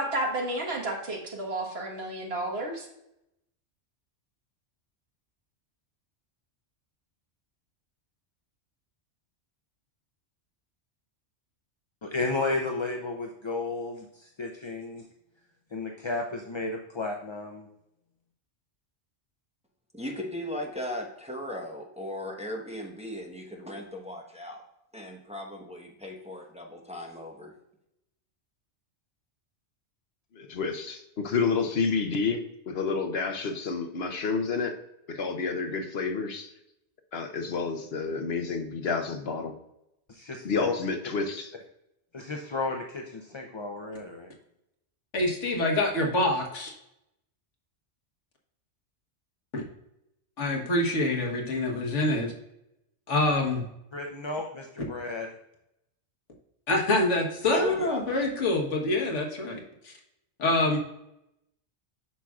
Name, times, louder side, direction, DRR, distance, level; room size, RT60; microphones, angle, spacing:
voice 1, 0.0-2.9, right 1 dB, 60° right, 1 dB, 1.6 m, -31 dB
voice 2, 12.0-15.1 15.7-17.7 40.1-40.7 42.1-44.3 53.9-55.3, left 3 dB, 40° left, 2 dB, 0.4 m, -33 dB
voice 3, 19.9-24.6 24.9-27.5 57.5-58.0, equal, 5° right, 0 dB, 0.9 m, -36 dB
voice 4, 30.4-32.4 32.7-34.7 35.1-36.5 37.1-39.5 40.4-41.5, left 4 dB, 65° left, 5 dB, 0.9 m, -29 dB
voice 5, 45.1-46.7 49.5-49.6 50.4-52.3 53.1-53.6 56.7-59.9 60.4-60.8, left 2 dB, 80° left, 1 dB, 1.6 m, -26 dB
8.2 x 6.1 x 2.3 m, 0.83 s
omnidirectional pair, 1.2 m